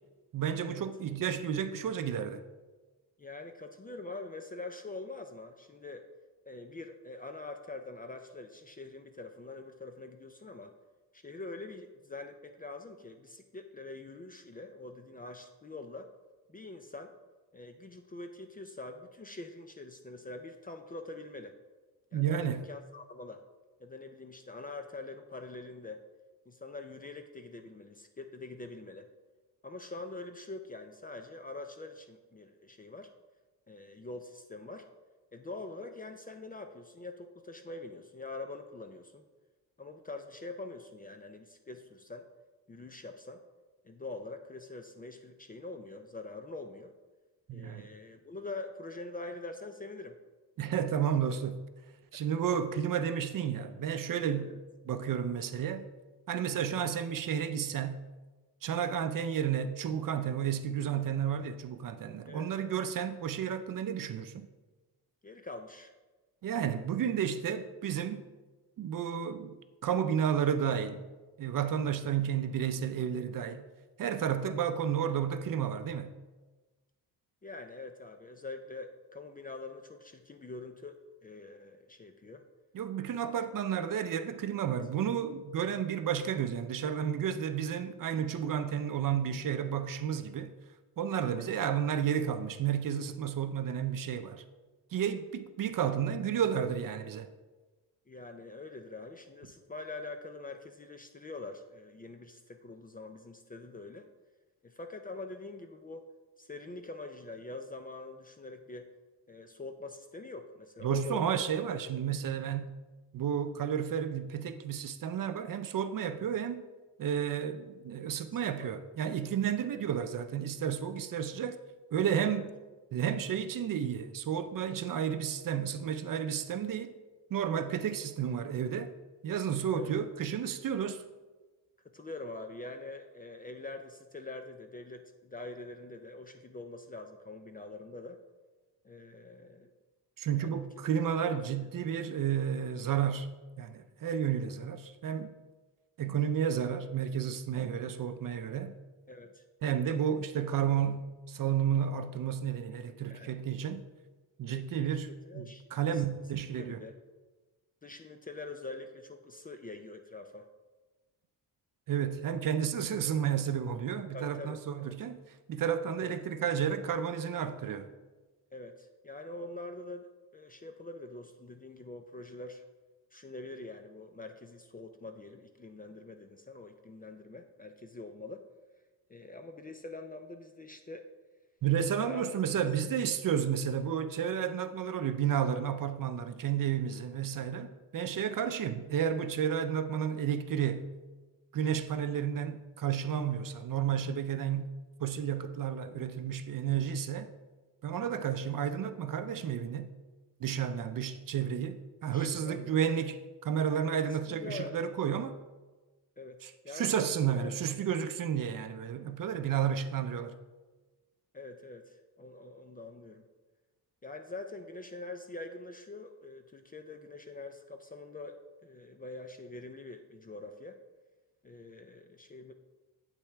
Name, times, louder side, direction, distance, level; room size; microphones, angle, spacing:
voice 1, 0.3-2.4 22.1-22.7 47.5-47.9 50.6-51.6 52.1-54.5 54.8-55.9 56.3-58.0 58.6-64.5 66.4-68.2 68.8-69.6 69.8-71.1 71.4-73.6 74.0-76.2 82.7-90.5 91.0-94.4 94.9-97.3 110.8-112.7 113.1-116.6 117.0-121.6 121.9-122.5 122.9-126.9 127.3-128.9 129.2-131.0 140.2-143.3 143.6-145.3 146.0-148.8 149.6-153.9 154.4-156.8 161.9-165.2 165.5-167.9 181.6-190.9 191.5-194.7 195.0-197.3 197.8-199.9 200.4-205.4 206.4-210.4, right 8 dB, 55° right, 0.5 m, -32 dB
voice 2, 3.2-6.1 6.5-10.7 11.1-16.1 16.5-17.1 17.5-21.6 22.1-23.4 23.8-26.0 26.5-29.1 29.6-33.1 33.7-34.9 35.3-39.2 39.8-42.3 42.7-43.4 43.8-46.9 47.5-50.2 54.4-54.6 62.2-62.8 65.2-65.9 77.4-82.4 83.1-83.4 91.2-91.5 98.1-104.1 104.6-106.0 106.4-108.9 109.3-111.5 118.3-118.7 119.7-119.8 122.3-122.5 129.7-129.9 131.9-138.2 138.8-139.7 140.3-140.6 141.2-141.7 149.1-149.4 153.1-153.4 154.5-154.9 155.2-155.6 155.9-156.0 156.6-157.0 157.8-160.5 163.0-163.1 164.1-165.1 166.0-166.1 168.5-172.6 173.1-178.4 179.1-181.0 182.0-182.2 198.2-198.4 202.1-202.7 204.0-204.8 206.2-207.6 211.3-213.2 214.0-218.4 218.6-220.8 221.4-222.5, left 2 dB, 20° left, 0.4 m, -44 dB
8.7 x 8.2 x 3.4 m
wide cardioid pair, 145°, 40 cm